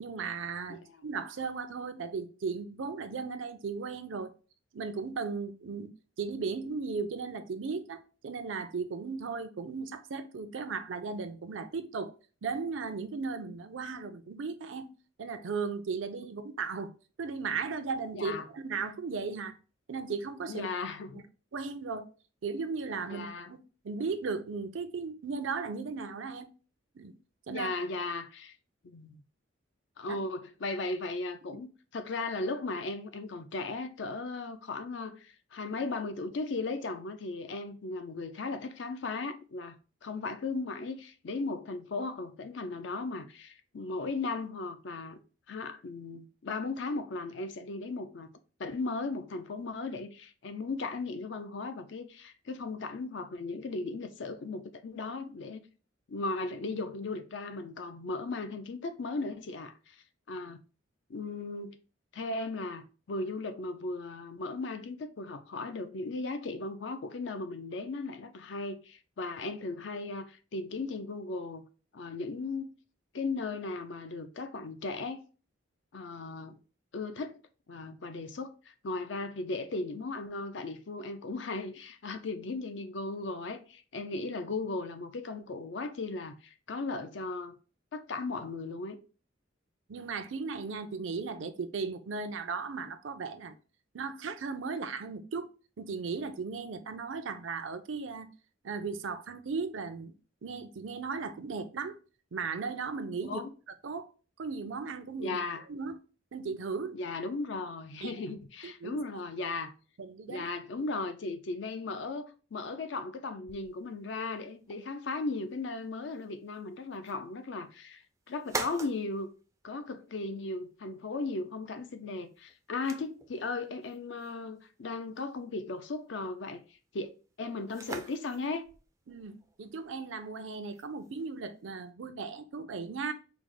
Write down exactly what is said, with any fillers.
nhưng mà Yeah. đọc sơ qua thôi, tại vì chị vốn là dân ở đây, chị quen rồi, mình cũng từng chị đi biển cũng nhiều cho nên là chị biết á, cho nên là chị cũng thôi cũng sắp xếp kế hoạch là gia đình cũng là tiếp tục đến những cái nơi mình đã qua rồi mình cũng biết các em, nên là thường chị là đi Vũng Tàu cứ đi mãi đâu, gia đình chị yeah. nào cũng vậy hả, cho nên chị không có sự yeah. quen rồi, kiểu giống như là yeah. mình mình biết được cái cái như đó là như thế nào đó em. Cho nên dạ dạ ồ vậy vậy vậy cũng thật ra là lúc mà em em còn trẻ cỡ khoảng hai mấy ba mươi tuổi trước khi lấy chồng thì em là một người khá là thích khám phá, là không phải cứ mãi đến một thành phố hoặc là một tỉnh thành nào đó, mà mỗi năm hoặc là ba bốn tháng một lần em sẽ đi đến một tỉnh mới, một thành phố mới để em muốn trải nghiệm cái văn hóa và cái cái phong cảnh hoặc là những cái địa điểm lịch sử của một cái tỉnh đó, để ngoài là đi du, đi du lịch ra mình còn mở mang thêm kiến thức mới nữa chị ạ. À. À, um, theo em là vừa du lịch mà vừa mở mang kiến thức, vừa học hỏi được những cái giá trị văn hóa của cái nơi mà mình đến, nó lại rất là hay. Và em thường hay uh, tìm kiếm trên Google uh, những cái nơi nào mà được các bạn trẻ uh, ưa thích uh, và đề xuất. Ngoài ra thì để tìm những món ăn ngon tại địa phương em cũng hay uh, tìm kiếm trên Google ấy. Em nghĩ là Google là một cái công cụ quá chi là có lợi cho tất cả mọi người luôn ấy. Nhưng mà chuyến này nha, chị nghĩ là để chị tìm một nơi nào đó mà nó có vẻ là nó khác hơn, mới lạ hơn một chút. Chị nghĩ là chị nghe người ta nói rằng là ở cái uh, resort Phan Thiết là nghe chị nghe nói là cũng đẹp lắm, mà nơi đó mình nghỉ dưỡng rất là tốt, có nhiều món ăn cũng nhiều dạ. nữa, nên chị thử. Dạ đúng rồi. Đúng rồi, dạ. Dạ đúng rồi, chị chị nên mở mở cái rộng cái tầm nhìn của mình ra để để khám phá nhiều cái nơi mới ở nơi Việt Nam mình, rất là rộng, rất là rất là có nhiều có cực kỳ nhiều thành phố, nhiều phong cảnh xinh đẹp. À chị, chị ơi em em uh, đang có công việc đột xuất rồi, vậy chị em mình tâm sự tiếp sau nhé. Ừ, chị chúc em là mùa hè này có một chuyến du lịch uh, vui vẻ thú vị nha.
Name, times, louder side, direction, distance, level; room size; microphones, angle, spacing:
voice 1, 0.0-4.3 4.7-5.9 6.2-12.1 12.4-14.9 15.2-16.9 17.2-19.5 19.9-20.7 21.5-22.1 22.4-23.6 23.8-26.5 27.0-27.1 27.5-27.7 30.1-30.2 89.9-93.5 93.9-95.5 95.8-98.3 98.6-100.1 100.4-102.0 102.3-103.4 103.8-104.1 104.4-105.4 105.7-106.0 106.3-107.0 108.0-108.2 108.6-109.0 110.0-110.4 129.1-133.1, right 4 dB, 75° right, 0.5 m, -36 dB
voice 2, 18.1-18.4 20.5-21.2 23.1-23.5 27.5-28.5 28.8-29.2 30.0-39.8 40.0-45.2 45.5-48.3 48.6-55.6 56.1-60.0 60.3-60.6 61.1-61.7 62.1-71.7 71.9-72.7 73.1-75.2 75.9-76.6 76.9-77.4 77.7-87.5 87.9-89.0 103.3-103.5 105.2-105.6 106.9-109.7 110.3-118.0 118.3-119.3 119.6-126.6 126.9-127.1 127.4-128.7, left 3 dB, 65° left, 0.5 m, -36 dB
sound 1, 113.5-131.9, right 3 dB, 15° right, 0.3 m, -47 dB
4.7 x 2.1 x 3.7 m
head